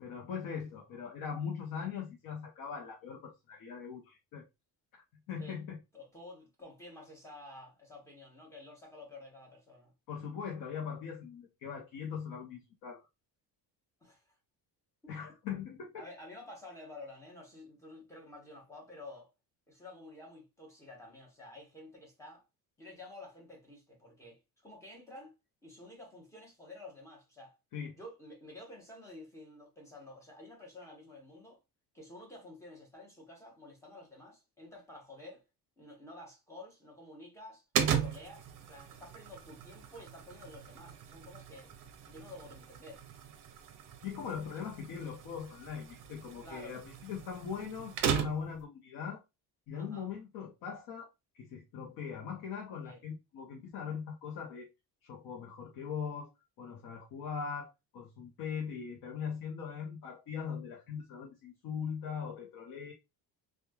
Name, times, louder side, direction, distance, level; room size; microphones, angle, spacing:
voice 1, 0.0-4.4 4.9-5.8 10.1-13.0 15.1-16.0 27.7-28.0 44.0-49.2 49.7-51.1 51.3-54.7 55.0-56.3 56.6-62.9, left 7 dB, 60° left, 0.6 m, -41 dB
voice 2, 5.9-9.9 14.0-14.3 15.0-15.2 16.0-19.3 19.7-22.4 22.8-25.3 25.6-27.6 27.9-31.6 31.9-35.4 35.8-37.6 38.0-41.7 42.1-43.0 46.4-46.8 49.7-50.1 52.8-53.0, left 2 dB, 5° left, 0.8 m, -51 dB
sound 1, 37.7-48.6, right 8 dB, 55° right, 0.5 m, -38 dB
3.0 x 2.2 x 2.2 m
cardioid pair, 175°, 40 cm